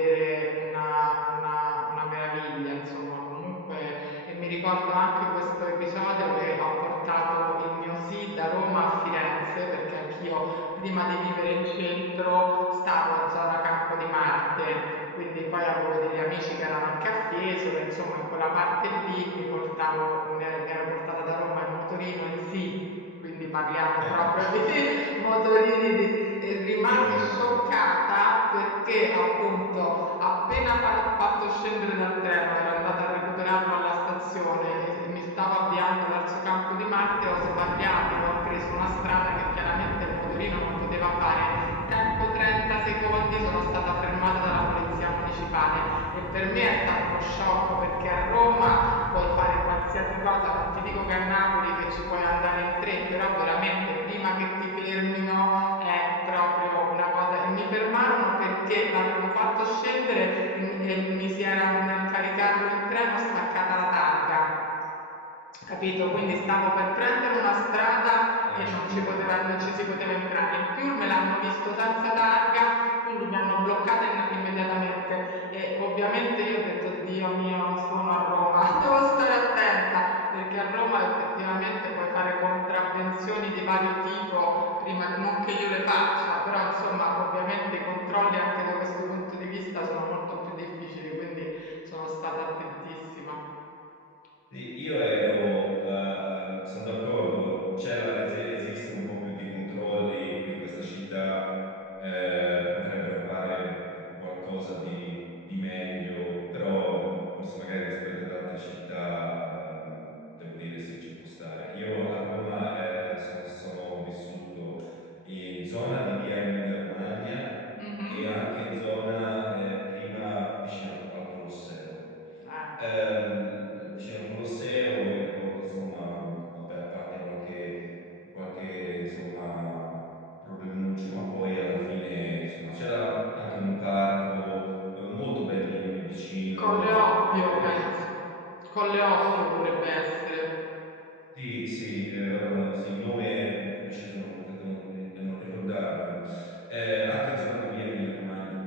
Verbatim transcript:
una, una, una meraviglia, insomma, comunque, e mi ricordo anche questo episodio che ho portato il mio sì da Roma a Firenze, perché anch'io prima di vivere in centro stavo a zona Campo di Marte, quindi poi avevo degli amici che erano anche a Fiesole, insomma in quella parte lì mi portavo, mi ero portata da Roma il motorino in sì, quindi parliamo proprio di motorini di, e rimasi scioccata perché appunto appena fatto scendere dal treno ero andata a recuperarlo alla stazione e mi stavo avviando verso Campo di Marte, ho sbagliato, ho preso una strada che chiaramente il motorino non poteva fare, tempo trenta secondi, sono stata fermata dalla polizia municipale e per me è stato uno shock perché a Roma puoi fare qualsiasi cosa, non ti dico che a Napoli che ci puoi andare in tre, però veramente prima che ti fermino è proprio una cosa, e mi fermarono perché l'avevo fatto scendere e mi si era nel caricarlo in treno staccata la targa, capito? Quindi stavo per prendere una strada e non ci, poteva, non ci si poteva entrare, in più me l'hanno visto senza targa, quindi mi hanno bloccata immediatamente e ovviamente io ho detto Dio mio non sono a Roma, devo stare attenta perché a Roma effettivamente puoi fare contravvenzioni di vario tipo, prima non che io le faccia, però insomma ovviamente i controlli anche da questo punto di vista sono molto più difficili, quindi sono stata attentissima. Sì, io ero, eh, sono d'accordo, c'era- es- esistono un po' più di controlli in questa città, eh, potrebbero fare qualcosa di, di meglio, però mh, forse magari rispetto ad altre città, ehm, devo dire sì, ci può stare. Io a Roma, eh, sono, sono vissuto in zona di via Emilia Romagna e Mhm. anche zona, eh, prima vicino al Colosseo. Eh. Ehm, vicino al Colosseo, io ricordo, insomma, vabbè, a parte qualche, qualche, insomma, problemuccio, ma poi alla fine, insomma, c'era anche un parco eh, molto bello lì Colle vicino. Oppio, eh, penso. Colle Oppio dovrebbe essere. Sì, sì, eh, ora no- sì, il nome più preciso non, credo non- di non ricordarmelo. Eh, anche zona di via Emilia Romagna.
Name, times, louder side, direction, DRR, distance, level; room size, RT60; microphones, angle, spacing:
voice 1, 0.0-14.8 15.2-22.7 23.2-64.5 65.7-93.4 117.8-118.2 122.4-122.7 136.6-138.2 138.7-140.5, left 1 dB, 40° left, -3 dB, 0.5 m, -26 dB
voice 2, 24.0-24.5 26.9-27.4 66.1-66.4 68.4-69.2 69.6-69.8 94.5-101.5 102.0-105.2 105.5-110.1 110.4-114.9 115.2-117.5 118.0-122.1 122.8-127.8 128.3-130.0 130.4-134.7 134.9-137.0 137.3-137.9 139.2-139.3 141.3-148.5, equal, 80° left, -7 dB, 1.0 m, -31 dB
Thunder, 37.0-53.6, right 1 dB, 30° right, 0.3 m, -37 dB
4.8 x 2.6 x 2.8 m, 2.9 s
head